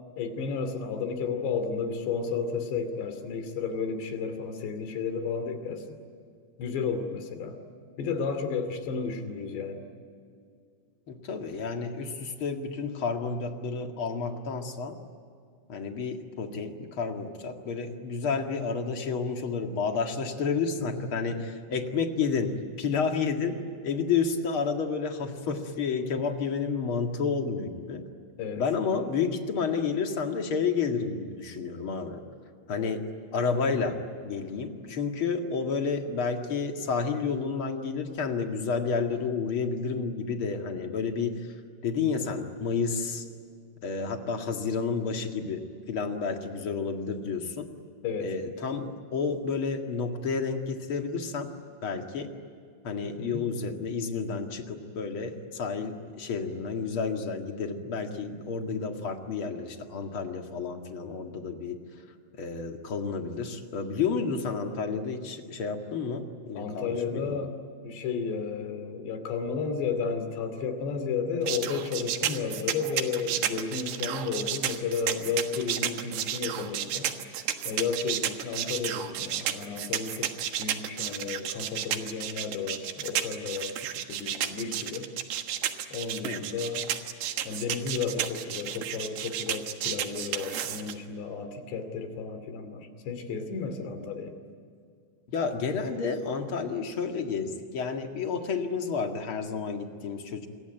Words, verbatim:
Ekmeğin arasına Adana kebap aldığında bir soğan salatası eklersin. Ekstra böyle bir şeyler falan, sevdiğin şeyleri falan da eklersin. Güzel olur mesela. Bir de daha çok yakıştığını düşünürüz yani. Tabii yani üst üste bütün karbonhidratları almaktansa hani bir protein, bir karbonhidrat böyle güzel bir arada şey olmuş olur. Bağdaşlaştırabilirsin hakikaten. Hani ekmek yedin, pilav yedin. E bir de üstüne arada böyle hafif hafif e, kebap yemenin bir mantığı olmuyor gibi. Ben Evet. ama büyük ihtimalle gelirsem de şeyle gelirim gibi düşünüyorum abi. Hani arabayla geleyim. Çünkü o böyle belki sahil yolundan gelirken de güzel yerlere uğrayabilirim gibi de hani böyle bir dedin ya sen Mayıs e, hatta Haziran'ın başı gibi filan belki güzel olabilir diyorsun. Evet. E, tam o böyle noktaya denk getirebilirsem belki hani yol üzerinde İzmir'den çıkıp böyle sahil şeridinden güzel güzel giderim. Belki orada da farklı yerler işte Antalya falan filan orada da bir e, kalınabilir. E, biliyor muydun sen Antalya'da hiç şey yaptın mı? Yine kalmış mıydın? Antalya'da şey e, ya kalmadan ziyade hani tatil yapmadan ziyade orada çalıştım yazları ve gezme imkanım da oldu. Mesela yaz turizmi için gittim geçen sene. Yani yaz turizmi için Antalya'ya gittim. Yani Antalya çok büyümüş yani kamp atabileceğin yer de var. Otel de var. İşte bir bir gibi. Onun dışında yani denizi zaten çok güzel. Çok fazla çok güzel plajları var. Onun dışında antik kentleri falan filan var. Sen hiç gezdin mi mesela Antalya'yı? Ya genelde Antalya'yı şöyle gezdik. Yani bir otelimiz vardı her zaman gittiğimiz çocuk.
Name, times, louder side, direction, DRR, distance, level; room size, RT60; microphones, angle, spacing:
voice 1, 0.2-6.0 6.6-7.6 8.0-9.8 28.4-28.6 48.0-48.3 53.2-53.5 66.5-67.5 67.8-77.1 77.7-80.3 80.6-85.1 85.9-86.9 87.4-94.3, left 5 dB, 75° left, 8 dB, 4.7 m, -32 dB
voice 2, 11.1-15.0 15.7-28.0 28.6-32.2 32.7-33.0 33.3-34.0 34.2-41.5 41.8-43.2 43.8-47.7 48.2-51.5 51.8-52.3 52.8-61.8 62.4-67.4 86.2-86.4 95.3-100.5, left 5 dB, 45° left, 4 dB, 1.9 m, -30 dB
sound 1, 71.5-90.9, right 11 dB, 70° right, 3.2 m, -32 dB
27.5 x 22.5 x 9.2 m, 2.3 s
omnidirectional pair, 5.1 m